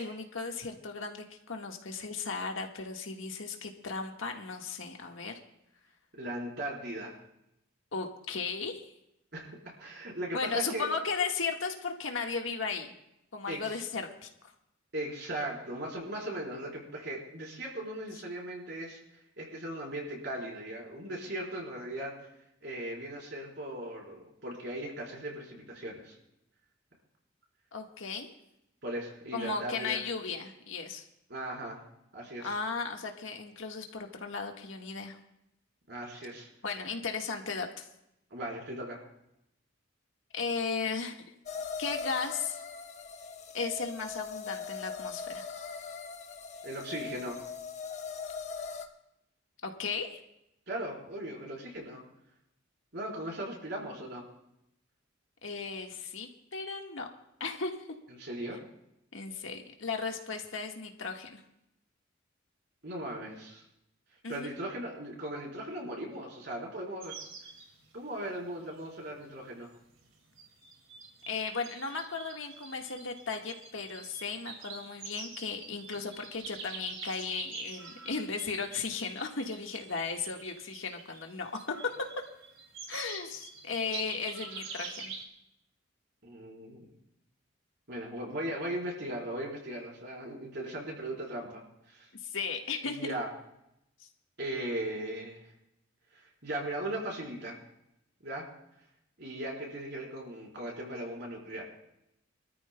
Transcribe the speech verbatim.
El único desierto grande que conozco es el Sahara, pero si dices que trampa, no sé. A ver. La Antártida. Ok. Lo que Bueno, pasa es supongo que que, desierto es porque nadie vive ahí, como algo ex- desértico. exacto, más o, más o menos. Lo que, lo que desierto no necesariamente es, es que sea un ambiente cálido, ¿ya? Un desierto en realidad eh, viene a ser por, porque hay escasez de precipitaciones. Ok. Por eso. Y la Como que no hay Antártida, lluvia y eso. ajá, así es, Ah, o sea que incluso es por otro lado que yo ni idea. así es. Bueno, interesante dato. Vale, te toca. Eh, ¿qué gas es el más abundante en la atmósfera? El oxígeno. Ok. Claro, obvio, el oxígeno. No, con eso respiramos o no. Eh, sí, pero no. ¿En serio? En serio. La respuesta es nitrógeno. No mames. Pero el Ujú. nitrógeno, con el nitrógeno morimos. O sea, no podemos. ¿Cómo va a haber el mundo, la atmósfera de nitrógeno? Eh, bueno, no me acuerdo bien cómo es el detalle, pero sé y me acuerdo muy bien que incluso porque yo también caí en, en decir oxígeno, yo dije, da, es obvio oxígeno cuando no. Eh, es el nitrógeno. Mm, bueno, vo- voy a, voy a investigarlo, voy a investigarlo. O sea, interesante pregunta trampa. Sí. Ya. Eh, ya, mira, una facilita. ¿Ya? Y ya que tiene que ver con, con el tema de la bomba nuclear.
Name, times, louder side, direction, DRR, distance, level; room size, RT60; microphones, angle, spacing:
voice 1, 0.0-5.3 7.9-8.9 10.3-12.9 13.3-14.3 27.7-28.3 29.3-31.0 32.4-35.2 36.6-37.9 40.3-41.2 41.8-42.6 43.5-45.4 49.6-50.2 55.4-57.1 57.4-57.7 59.1-61.4 64.2-64.5 71.3-81.5 82.9-85.1 92.3-93.0, left 4 dB, 80° left, 2 dB, 1.6 m, -36 dB
voice 2, 6.2-7.2 9.3-10.9 13.5-13.8 14.9-19.0 19.4-22.3 22.6-26.2 28.8-30.0 31.3-31.8 32.1-32.6 35.9-36.5 38.3-39.0 46.6-47.4 50.7-52.0 52.9-54.2 58.2-58.6 62.8-63.6 64.3-67.1 67.9-69.7 86.2-86.9 87.9-91.6 91.9-92.1 92.8-93.3 94.4-95.4 96.1-97.6 98.2-98.5 99.2-101.6, right 1 dB, 60° right, -2 dB, 4.2 m, -38 dB
sound 1, 41.5-48.9, left 5 dB, 35° left, 0.9 m, -40 dB
sound 2, 67.0-85.3, right 4 dB, 75° right, 2.2 m, -46 dB
25.0 x 13.5 x 2.2 m, 0.82 s
head